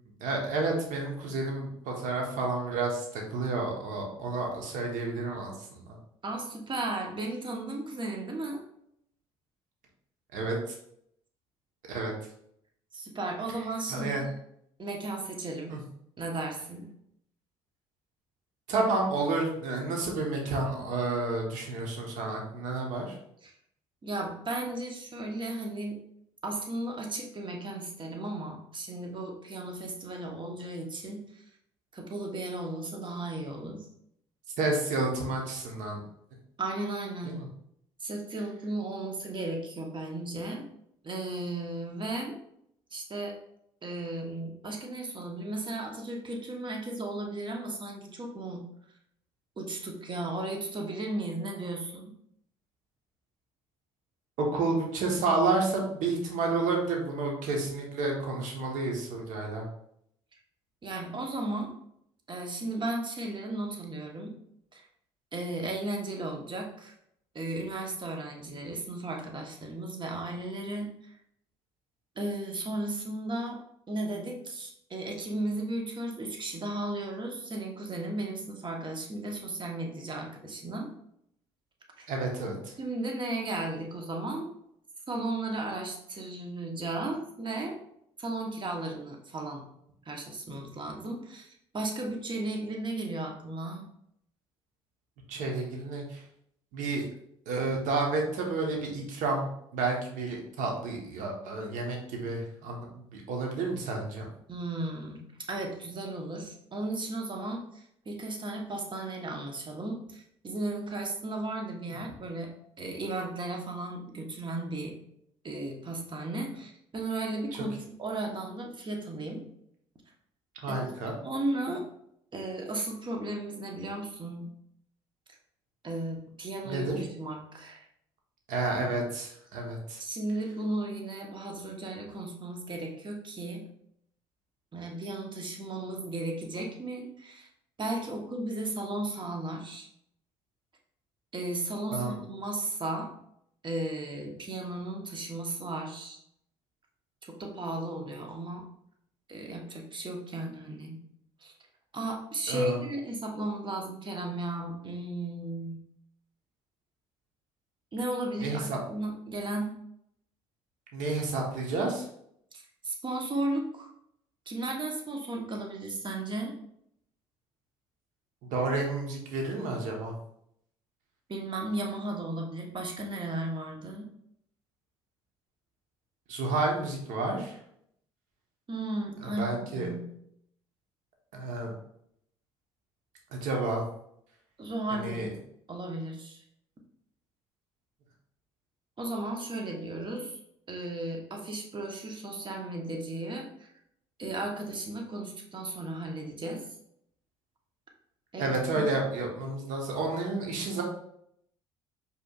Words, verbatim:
E- Evet, benim kuzenimin fotoğraf falan biraz takılıyor. O- Ona söyleyebilirim aslında. Aa, süper. Benim tanıdığım kuzenin değil mi? Evet, evet. Süper. O zaman Ha, şimdi Yani, mekan seçelim. hı, Ne dersin? tamam olur. E, Nasıl bir mekan e, düşünüyorsun sen, aklında ne var? Ya bence şöyle hani aslında açık bir mekan isterim ama şimdi bu piyano festivali olacağı için kapalı bir yer olmasa daha iyi olur. Ses yalıtımı açısından, Aynen değil aynen. mi? Ses yalıtımı olması gerekiyor bence. Ee, ve işte e, başka neresi olabilir? Mesela Atatürk Kültür Merkezi olabilir ama sanki çok mu uçtuk ya? Orayı tutabilir miyiz? Ne diyorsun? Okul bütçe sağlarsa bir ihtimal olabilir. Bunu kesinlikle konuşmalıyız hocayla. Yani o zaman e, şimdi ben şeyleri not alıyorum. E, eğlenceli olacak. E, üniversite öğrencileri, sınıf arkadaşlarımız ve aileleri. E, sonrasında ne dedik? E, ekibimizi büyütüyoruz. Üç kişi daha alıyoruz. Senin kuzenin, benim sınıf arkadaşım, bir de sosyal medyacı arkadaşının. Evet, evet. Şimdi neye geldik o zaman? Salonları araştıracağız ve salon kiralarını falan karşılaştırmamız lazım. Başka bütçeyle ilgili ne geliyor aklına? Bütçeyle ilgili ne? Bir e, davette böyle bir ikram, belki bir tatlı ya- e, yemek gibi anla- bir- olabilir mi sence? Hmm, evet güzel olur. Onun için o zaman birkaç tane pastaneyle anlaşalım. Bizim evin karşısında vardı bir yer böyle e, eventlere falan götüren bir e, pastane. Ben orayla bir Çok konuşup oradan da fiyat alayım. E, harika. Sonra e, asıl problemimiz ne biliyor musun? E, piyanoyu Nedir? taşımak. E, evet, evet. Şimdi bunu yine Bahadır Hoca ile konuşmamız gerekiyor ki e, piyano taşımamız gerekecek mi? Belki okul bize salon sağlar. E, salon Am, sağlamazsa e, piyanonun taşıması var. Çok da pahalı oluyor ama e, yapacak bir şey yok yani hani. Aa, şeyi e, de hesaplamamız lazım Kerem ya. Hmm, ne ne olabilir hesap aklına gelen? ne hesaplayacağız? Sponsorluk. Kimlerden sponsorluk alabiliriz sence? Do re mi müzik verir mi acaba? Bilmem, Yamaha da olabilir. Başka nereler vardı? Zuhal müzik var. Hmm, E, belki aynen. e, acaba Zuhal de hani olabilir. O zaman şöyle diyoruz. Ee, afiş, broşür, sosyal medyacıyı e, arkadaşınla konuştuktan sonra halledeceğiz. E, evet, öyle yap- yapmamız lazım. Onların işi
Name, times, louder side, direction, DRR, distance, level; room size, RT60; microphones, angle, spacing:
voice 1, 0.2-5.8 10.3-10.6 11.9-12.1 13.9-14.2 15.7-15.8 18.7-23.1 34.6-36.0 37.2-37.4 54.4-59.6 82.1-82.5 95.3-96.2 96.7-97.0 97.5-99.5 99.7-104.3 120.6-121.1 126.6-127.0 128.5-130.0 141.9-142.1 152.5-152.8 158.4-158.8 160.9-162.1 168.5-170.1 176.3-177.5 179.4-179.9 181.3-181.7 183.4-183.8 184.9-185.3 198.4-200.8, right 3 dB, 65° right, 1 dB, 1.2 m, -30 dB
voice 2, 6.2-8.6 12.9-14.3 14.8-15.8 16.2-16.9 23.4-23.5 24.0-26.0 26.4-31.4 31.9-33.8 36.6-37.4 38.0-40.7 41.0-42.3 42.9-43.4 43.8-48.6 49.6-52.1 60.8-61.7 62.3-64.4 64.7-64.8 65.3-66.9 67.3-71.2 72.2-73.6 73.9-80.9 82.0-82.1 82.8-84.5 85.1-87.8 88.2-89.7 90.0-93.9 104.5-115.0 115.4-119.4 120.7-120.9 121.2-121.8 122.3-124.5 125.8-127.9 130.0-133.6 134.7-137.5 137.8-139.9 141.3-143.1 143.6-146.2 147.2-148.6 149.3-151.0 151.4-151.5 151.9-155.8 157.9-159.8 162.5-163.9 164.5-166.6 171.3-174.0 178.7-180.1 184.6-185.3 185.7-186.4 189.0-190.4 190.7-193.7 194.2-196.6 198.3-198.9, right 2 dB, 35° right, 1 dB, 1.2 m, -35 dB
5.1 x 3.4 x 2.5 m, 0.71 s
hypercardioid pair, 55°, 14 cm